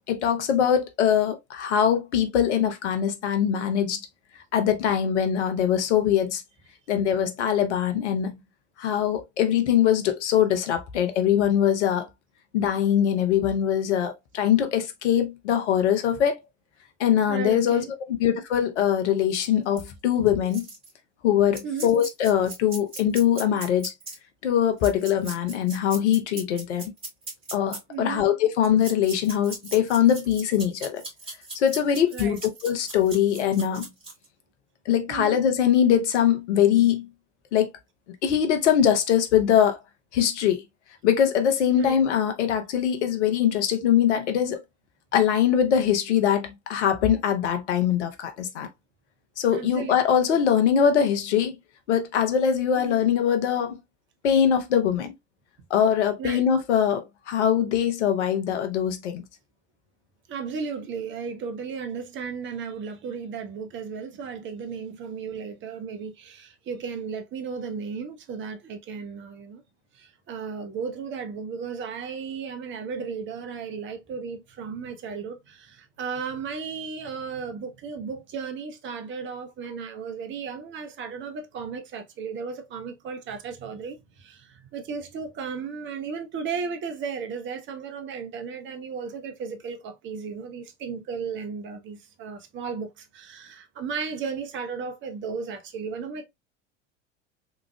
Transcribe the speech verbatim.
It talks about uh, how people in Afghanistan managed at the time when uh, there were Soviets, then there was Taliban, and how everything was d- so disrupted. Everyone was uh, dying, and everyone was uh, trying to escape the horrors of it. And uh, there is also Okay. a beautiful uh, relation of two women who were Mm-hmm. forced uh, to into a marriage to a particular man, and how he treated them, uh, or Mm-hmm. how they formed the relation, how they found the peace in each other. So it's a very Right. beautiful story, and uh, like Khalid Mm-hmm. Hosseini did some very, like, he did some justice with the history, because at the same Right. time uh, it actually is very interesting to me that it is aligned with the history that happened at that time in the Afghanistan. So you are Absolutely. also learning about the history, but as well as you are learning about the pain of the women, or a pain Right. of uh, how they survive the, those things. Absolutely. I totally understand, and I would love to read that book as well. So I'll take the name from you later. Maybe you can let me know the name so that I can, uh, you know, uh, go through that book because I am an avid reader. I like to read from my childhood. Uh, my uh, book book journey started off when I was very young. I started off with comics actually. There was a comic called Chacha Chaudhary, which used to come, and even today it is there. It is there somewhere on the internet, and you also get physical copies. You know these Tinkle and uh, these uh, small books. Uh, my journey started off with those actually. One of my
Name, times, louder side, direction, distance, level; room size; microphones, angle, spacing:
voice 1, 0.1-4.0 4.5-6.4 6.9-8.4 8.8-12.1 12.5-16.4 17.0-17.8 18.2-20.7 21.2-23.9 24.4-26.9 27.5-31.0 31.5-33.9 34.9-37.1 37.5-37.7 38.2-39.8 40.1-40.6 41.0-44.6 45.1-48.7 49.4-51.6 51.9-53.8 54.2-55.1 55.7-59.2, left 9 dB, 65° left, 0.8 m, -22 dB
voice 2, 17.3-17.9 21.6-21.9 27.9-28.3 32.1-32.4 35.1-35.4 41.7-42.0 49.5-49.9 50.3-50.4 52.7-53.1 56.2-56.5 60.3-69.6 69.9-96.2, right 5 dB, 30° right, 0.7 m, -35 dB
sound 1, 19.3-19.5 19.8-19.9 20.3-20.9 21.5-24.2 24.8-27.8 28.6-34.3, right 2 dB, 15° right, 2.3 m, -39 dB
3.5 x 3.0 x 2.2 m
figure-of-eight pair, 75°, 37 cm